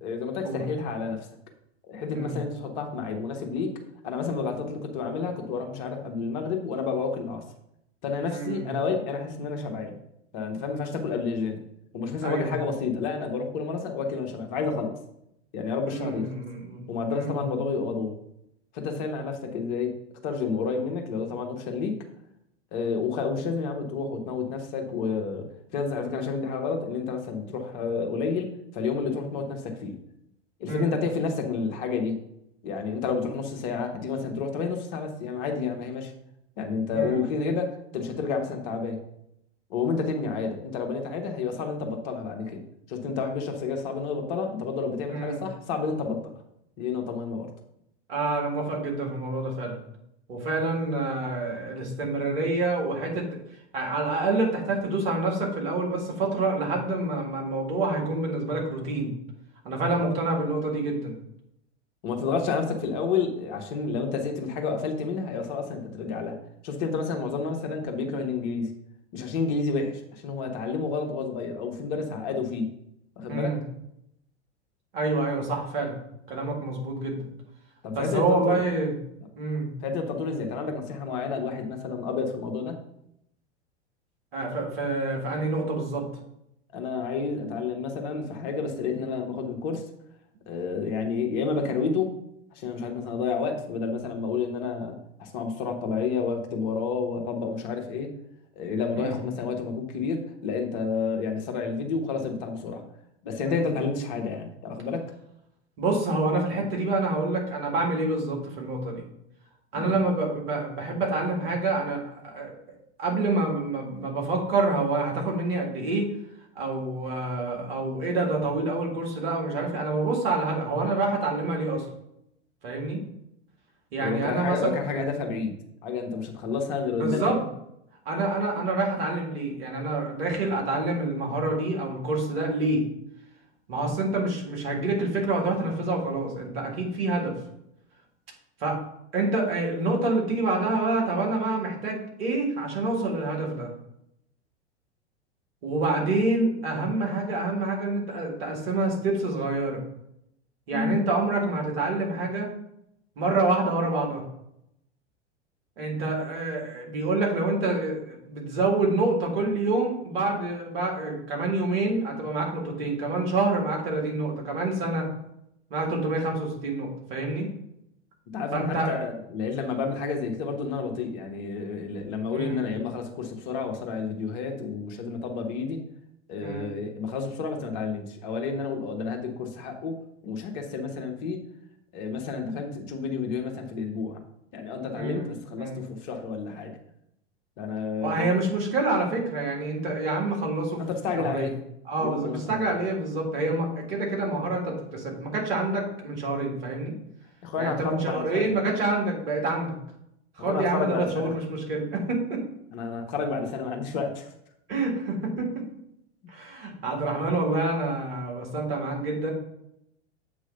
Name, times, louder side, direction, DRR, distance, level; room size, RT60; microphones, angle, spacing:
voice 1, 0.0-1.2 1.9-3.7 4.0-7.4 8.0-9.9 10.3-11.6 11.9-15.0 15.5-16.3 16.9-18.1 18.7-19.9 20.2-21.9 22.7-25.4 25.7-28.5 28.7-30.0 30.6-32.2 32.6-36.1 36.6-37.7 37.9-39.0 39.7-42.6 42.9-46.3 46.8-47.5 62.0-66.4 66.6-68.7 69.1-72.7 73.2-73.5 77.8-78.6 79.8-82.7 86.7-89.8 90.5-92.1 92.5-98.1 98.6-102.8 103.2-105.0 109.7-109.9 124.0-125.5 125.8-127.4 150.7-151.0 168.3-175.8 176.3-179.9 180.2-181.4 181.9-184.2 184.5-186.7 187.6-188.3 190.8-191.5 192.0-192.6 197.4-198.5 200.4-201.3 202.7-204.3, left 5 dB, 40° left, 3 dB, 1.2 m, -30 dB
voice 2, 8.3-8.7 12.2-12.5 15.9-17.4 30.7-30.9 36.9-37.2 45.1-45.4 48.1-49.8 50.3-53.3 53.7-59.1 59.6-61.2 73.3-73.6 74.9-76.0 76.3-77.3 77.9-79.0 79.4-79.7 84.3-86.1 99.0-99.2 103.4-103.7 105.8-109.0 109.7-112.5 113.0-116.1 116.6-121.9 122.6-123.0 123.9-124.8 126.9-127.4 128.1-132.9 133.7-137.4 138.6-138.8 139.1-143.7 145.6-149.8 150.7-152.5 153.2-154.2 155.8-165.1 165.7-167.5 168.5-169.1 172.3-172.6 176.4-176.7 184.9-185.3 185.6-185.8 188.0-190.8 191.1-191.5 191.9-196.9 197.6-199.8 200.4-202.5 204.7-205.5 206.3-209.3, right 2 dB, 60° right, 0 dB, 2.0 m, -27 dB
7.7 x 3.2 x 5.3 m, 0.78 s
figure-of-eight pair, 90°, 34 cm